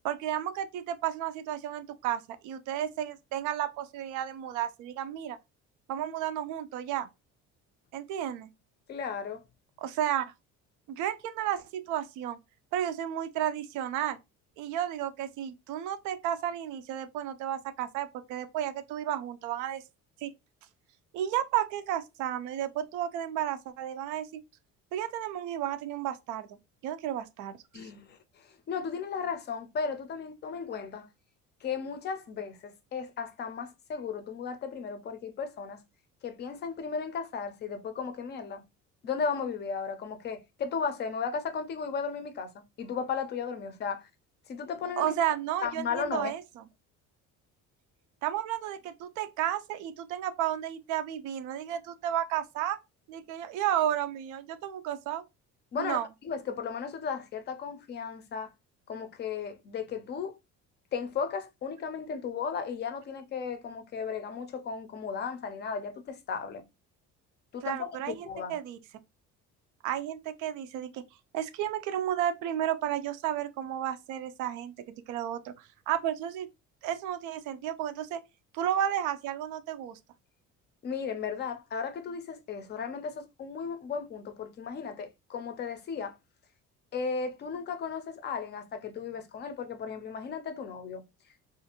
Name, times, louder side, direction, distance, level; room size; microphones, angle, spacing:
voice 1, 0.0-5.4 5.9-7.1 7.9-8.5 9.8-10.3 10.9-12.4 12.7-14.2 14.6-19.8 20.2-20.3 21.1-24.4 24.9-26.6 26.8-27.9 45.0-46.4 48.2-52.8 53.1-55.2 55.8-56.1 67.6-68.8 69.8-71.0 71.3-74.7 75.1-76.5 76.8-78.2 78.5-80.0, right 11 dB, 90° right, 0.5 m, -32 dB
voice 2, 8.9-9.4 27.7-31.1 31.6-35.8 36.2-38.6 39.0-44.1 44.5-45.1 45.6-46.3 55.7-58.5 58.9-60.4 60.9-66.6 67.5-68.6 80.8-86.1 86.9-91.0, left 6 dB, 35° left, 0.4 m, -35 dB
2.5 x 2.4 x 2.8 m
cardioid pair, 150°, 29 cm